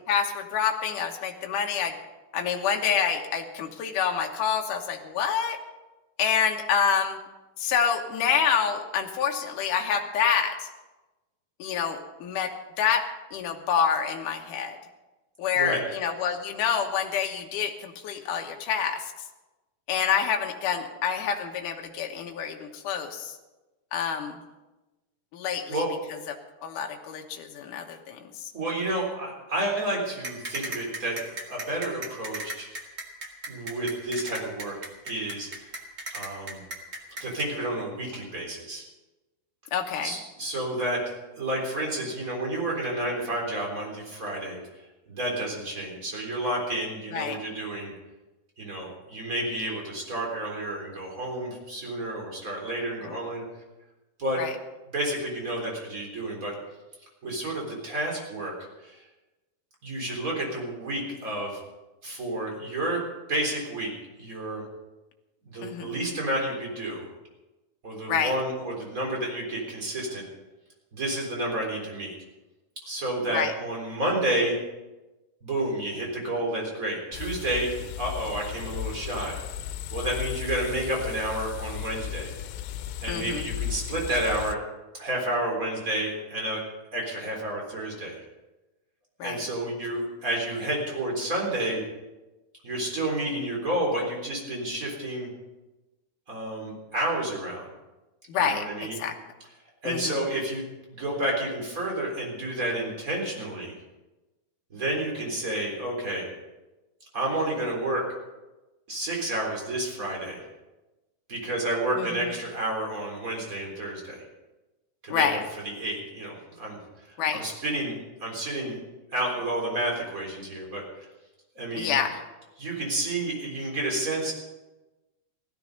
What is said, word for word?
password dropping. I was making the money. I, I mean, one day I, I completed all my calls. I was like, what? And um, so now, unfortunately, I have that, you know, met that, you know, bar in my head where, right. you know, well, you know, one day you did complete all your tasks. And I haven't done, I haven't been able to get anywhere even close um, lately well, because of a lot of glitches and other things. Well, you know, I, I like to think of it that a better approach with this type of work is um, to think of it on a weekly basis. Okay. So that, like, for instance, you know, when you're working a nine to five job Monday through Friday, that doesn't change. So you're locked in, you know right. what you're doing. You know, you may be able to start earlier and go home sooner or start later and go home. But right. basically, you know that's what you're doing. But with sort of the task work, you should look at the week of, for your basic week, your the mm-hmm. least amount you could do, or the right. one or the number that you get consistent, this is the number I need to meet. So that right. on Monday, boom, you hit the goal, that's great. Tuesday, uh-oh, I came a little shy. Well, that means you got to make up an hour on Wednesday. And mm-hmm. maybe you can split that hour, half hour Wednesday and an extra half hour Thursday. Right. And so you, as you head towards Sunday, you're still meeting your goal, but you've just been shifting um, hours around. Right, you know what I mean? Exactly. And mm-hmm. so if you go back even further and do that intentionally, then you can say, okay, I'm only going to work six hours this Friday because I worked mm-hmm. an extra hour on Wednesday and Thursday to right. make up for the eight. You know, I'm right. I'm spinning, I'm sitting out with all the math equations here, but I mean, yeah. you can see, you can get a sense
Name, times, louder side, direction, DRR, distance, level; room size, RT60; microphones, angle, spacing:
voice 1, 0.1-2.0 2.3-5.6 6.2-7.2 7.6-10.7 11.6-14.8 15.4-19.1 19.9-23.4 23.9-24.4 25.3-25.8 26.3-26.4 26.6-28.5 39.7-40.2 47.1-47.4 53.0-53.2 54.4-54.5 65.6-66.0 68.1-68.4 73.3-73.5 83.1-83.5 89.2-89.4 98.3-99.1 99.8-100.2 112.0-112.3 115.1-115.4 117.2-117.4 121.7-122.2, left 7 dB, 65° left, 3 dB, 2.3 m, -27 dB
voice 2, 15.5-15.8 25.7-26.0 28.5-32.7 33.5-34.7 35.0-35.7 36.1-36.6 37.1-38.8 40.0-41.0 41.3-44.6 45.1-47.9 48.6-53.4 54.2-54.4 54.9-56.5 57.2-58.5 58.8-59.0 59.8-61.6 62.0-63.0 63.3-63.9 64.2-64.7 65.4-67.0 67.8-70.2 70.9-72.1 72.8-74.6 75.4-77.7 78.0-79.4 79.9-82.3 83.0-84.6 84.9-86.6 86.9-88.1 89.2-91.8 92.6-95.3 96.3-97.7 98.3-99.0 99.8-100.6 100.9-103.8 104.7-106.3 107.1-108.0 108.9-110.4 111.3-114.2 115.0-115.3 115.6-116.8 117.1-118.8 119.1-121.1 121.6-121.9 122.6-124.3, right 1 dB, 20° right, -1 dB, 3.7 m, -30 dB
sound 1, 30.2-37.5, right 2 dB, 35° right, 1.2 m, -36 dB
sound 2, 77.1-84.6, left 11 dB, 85° left, 2.8 m, -35 dB
16.5 x 13.5 x 5.3 m, 1.1 s
omnidirectional pair, 4.8 m